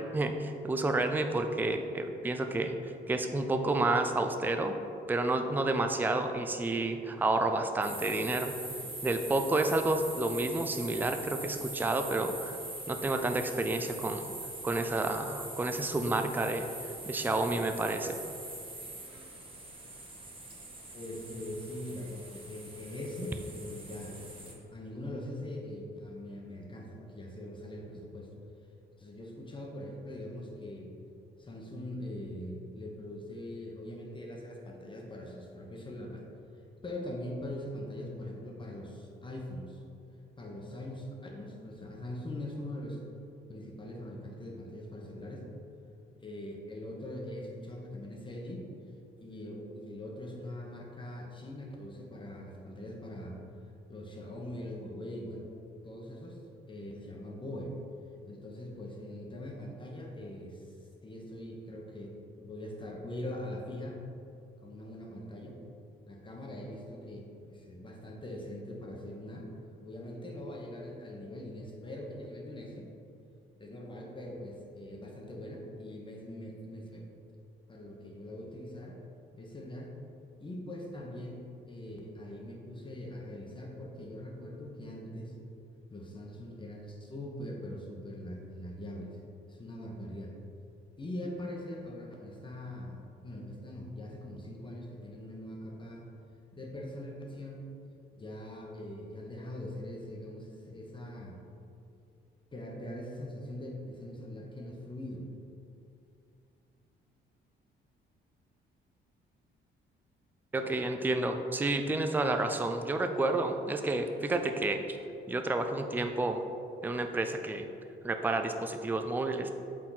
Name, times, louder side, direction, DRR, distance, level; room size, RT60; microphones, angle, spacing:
voice 1, 0.0-4.7 5.1-8.5 9.0-12.6 12.9-14.3 14.6-16.7 17.1-18.2 110.5-115.0 115.3-116.4 116.8-117.7 118.0-119.5, right 2 dB, 10° right, 6 dB, 0.4 m, -30 dB
sound 1, 7.8-24.5, right 2 dB, 25° right, 1.3 m, -43 dB
voice 2, 20.9-28.3 29.0-30.9 31.4-36.2 36.8-39.8 40.4-43.0 43.5-45.5 46.2-48.7 49.2-53.4 53.9-55.5 55.8-56.4 56.7-57.8 58.2-60.8 61.0-62.1 62.4-64.0 64.6-65.6 66.1-69.5 69.8-72.9 73.6-77.1 77.7-79.0 79.3-79.9 80.4-85.3 85.9-89.2 89.5-90.3 91.0-96.1 96.5-97.6 98.2-101.4 102.5-105.3, left 1 dB, 25° left, -1 dB, 1.0 m, -42 dB
6.2 x 4.2 x 4.0 m, 2.7 s
cardioid pair, 90°, 20 cm